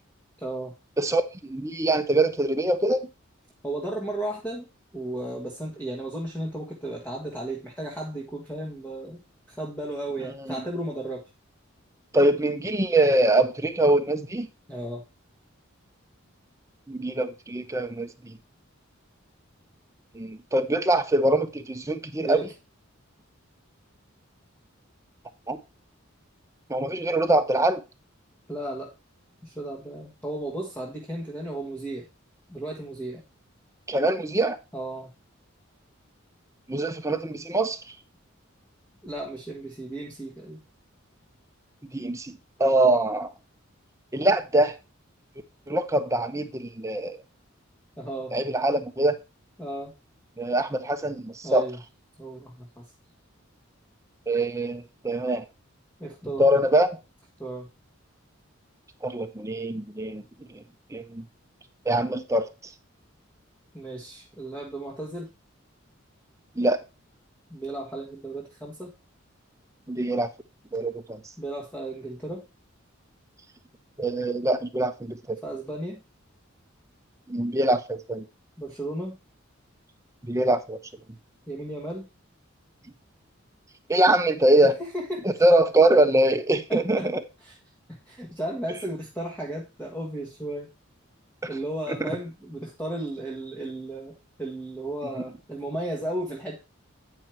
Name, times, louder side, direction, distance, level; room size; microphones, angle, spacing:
voice 1, 0.4-0.7 3.6-4.7 4.9-9.2 9.5-11.2 14.7-15.0 22.2-22.5 28.5-28.9 29.4-32.1 32.5-33.2 34.7-35.1 39.0-40.6 48.0-48.4 49.6-49.9 51.4-51.8 52.2-52.9 56.0-56.5 57.4-57.7 63.7-65.3 67.5-68.9 71.4-72.4 75.4-76.0 78.6-79.2 81.5-82.1 84.6-85.3 86.7-87.1 87.4-87.6 88.1-90.7 91.5-96.6, right 1 dB, 10° left, 1.6 m, -34 dB
voice 2, 1.0-3.1 10.4-10.6 12.1-14.5 16.9-18.4 20.1-22.4 25.5-25.6 26.7-27.8 33.9-34.6 36.7-37.8 41.9-43.3 44.1-44.7 45.7-47.2 48.3-49.2 50.4-51.7 54.3-55.5 56.4-57.0 59.0-60.2 60.5-60.6 60.9-61.3 61.8-62.5 66.6-66.8 69.9-70.3 70.7-71.2 74.0-75.4 77.3-78.2 80.2-80.8 83.9-84.7 85.2-87.2 91.9-92.2 95.1-95.2, right 1 dB, 15° right, 0.8 m, -23 dB
9.3 x 5.4 x 4.5 m
head